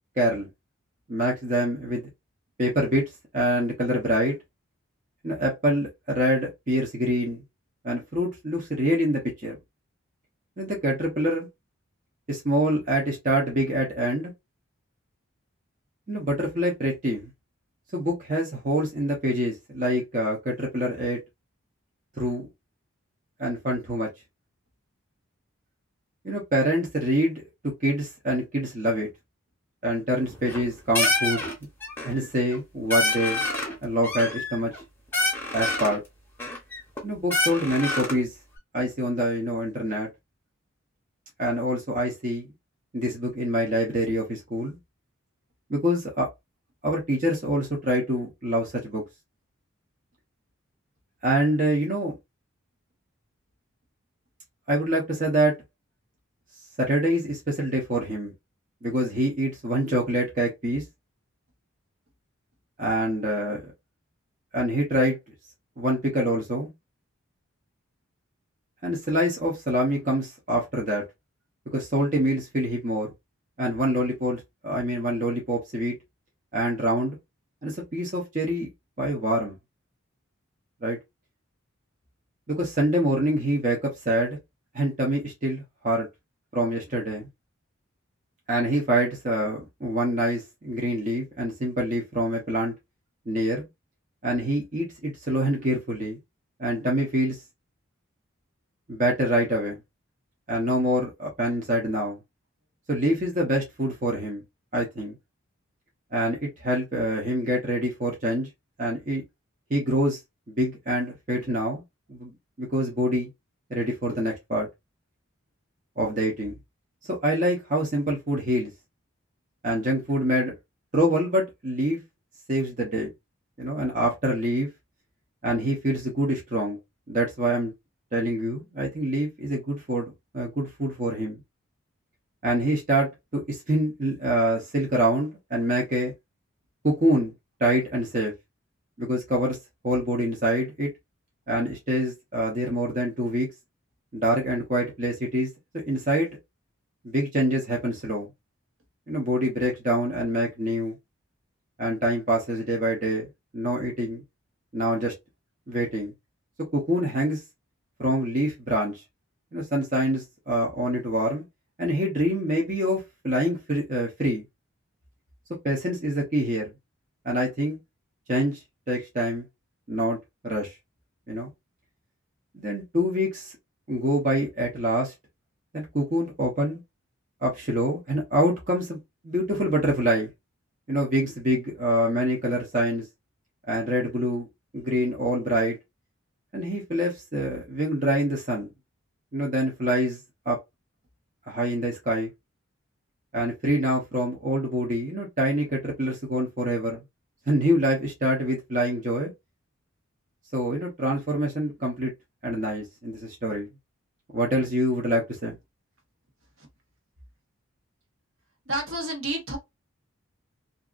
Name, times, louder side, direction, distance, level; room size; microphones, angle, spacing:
voice 1, 0.2-0.5 1.1-2.1 2.6-3.0 3.3-4.4 5.2-7.4 7.8-9.6 10.6-11.5 12.3-14.3 16.1-17.3 17.9-21.2 22.2-22.5 23.4-24.1 26.2-29.1 29.8-31.5 32.0-33.4 33.8-34.7 35.5-36.0 37.0-38.3 38.7-40.1 41.4-42.5 42.9-44.8 45.7-46.3 46.8-49.0 51.2-52.1 54.7-55.6 56.8-58.3 58.8-60.8 62.8-63.6 64.5-65.2 65.8-66.7 68.8-71.0 71.7-73.1 73.6-75.9 76.5-77.2 77.6-78.7 79.0-79.5 80.8-81.0 82.5-84.4 84.7-86.1 86.5-87.3 88.5-92.7 93.3-93.7 94.2-96.2 96.6-97.4 98.9-99.8 100.5-102.2 102.9-104.4 104.7-105.1 106.1-108.5 108.8-109.2 109.7-110.2 110.5-111.8 112.1-112.3 112.6-113.3 113.7-114.7 116.0-116.6 117.2-118.7 119.6-120.5 120.9-122.0 122.5-123.1 123.6-124.7 125.4-126.8 127.1-127.7 128.1-131.4 132.4-136.1 136.8-137.3 137.6-138.3 139.0-139.6 139.8-140.9 141.5-143.5 144.1-145.5 145.9-146.4 147.0-148.3 149.1-151.0 151.8-153.3 153.5-154.2 154.7-155.1 155.7-156.1 156.7-157.4 158.0-159.0 159.5-161.4 161.8-164.4 165.6-166.7 167.2-167.8 168.3-168.6 168.9-169.5 169.9-170.2 170.4-170.7 171.3-171.5 172.5-173.5 173.9-175.1 175.7-176.8 177.4-179.0 179.2-180.3 180.9-183.0 183.7-184.5 184.7-185.8 186.5-188.7 189.3-190.2 190.5-190.6 191.5-192.3 193.3-197.0 197.5-199.3 200.5-202.1 202.4-203.7 204.3-205.6, equal, 35° right, 0.7 m, -25 dB
sound 1, 30.3-30.7 30.9-31.5 31.8-32.2 32.5-32.6 32.9-33.7 34.0-34.8 35.1-36.0 36.4-37.0 37.3-38.2, left 2 dB, 10° left, 0.7 m, -27 dB
voice 2, 208.7-209.6, right 1 dB, 75° right, 1.1 m, -30 dB
2.7 x 2.4 x 2.4 m
head